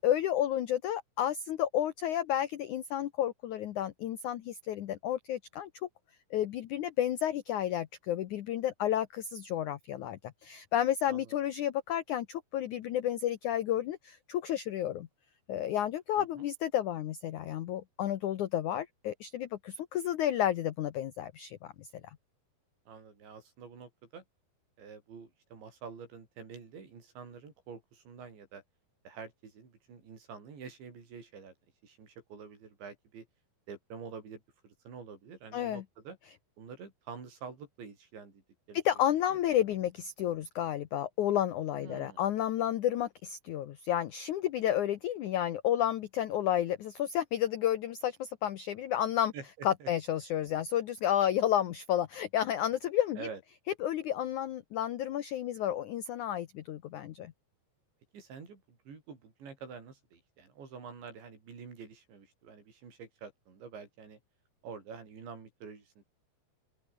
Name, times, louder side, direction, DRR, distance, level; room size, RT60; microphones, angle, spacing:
voice 1, 0.0-5.7 6.3-15.1 15.5-21.9 35.5-35.8 38.7-49.3 49.6-53.3 53.8-57.3, left 11 dB, 85° left, 1.7 m, -31 dB
voice 2, 16.2-16.5 22.9-24.2 24.8-28.6 29.0-31.5 31.8-33.3 33.7-36.2 36.6-38.4 38.7-38.8 41.8-42.2 49.3-49.9 53.2-53.4 58.1-64.2 64.6-66.0, right 5 dB, 85° right, 8.4 m, -47 dB
open air
omnidirectional pair, 5.0 m